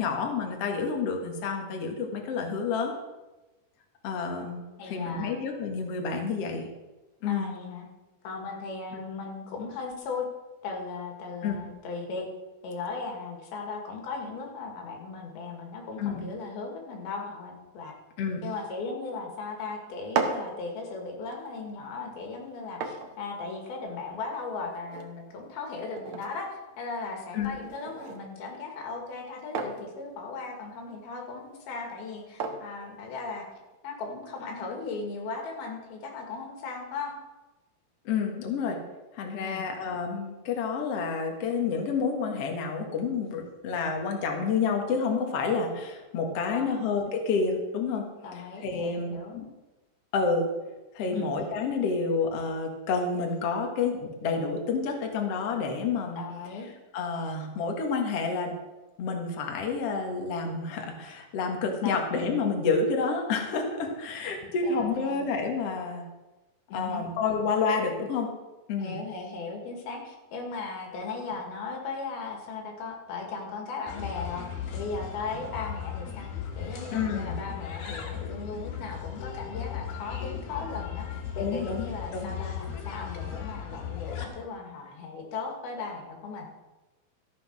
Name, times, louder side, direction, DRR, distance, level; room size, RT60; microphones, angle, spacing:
voice 1, 0.0-2.9 4.0-6.7 7.2-7.5 8.9-9.0 11.4-11.6 16.0-16.2 18.2-18.5 27.3-27.6 38.0-38.8 39.1-48.0 48.3-49.5 50.1-50.5 50.9-56.2 56.9-58.5 59.0-66.0 66.7-68.3 68.7-69.0 76.9-77.4 81.3-81.9 82.1-82.3 83.1-83.3, left 5 dB, 50° left, 2 dB, 2.2 m, -29 dB
voice 2, 4.8-5.4 7.3-7.9 8.2-10.3 10.6-12.3 12.6-17.9 18.4-33.5 33.8-37.2 39.3-39.7 46.5-46.8 48.2-49.4 51.0-51.3 56.1-56.7 61.8-62.0 64.6-65.3 66.7-67.0 68.8-74.5 74.7-76.3 76.6-86.5, left 4 dB, 90° left, 2 dB, 3.9 m, -37 dB
sound 1, 19.9-33.8, right 4 dB, 80° right, 1.2 m, -39 dB
sound 2, 73.9-84.3, left 8 dB, 70° left, 3.5 m, -37 dB
13.5 x 7.8 x 6.2 m, 1.1 s
omnidirectional pair, 4.3 m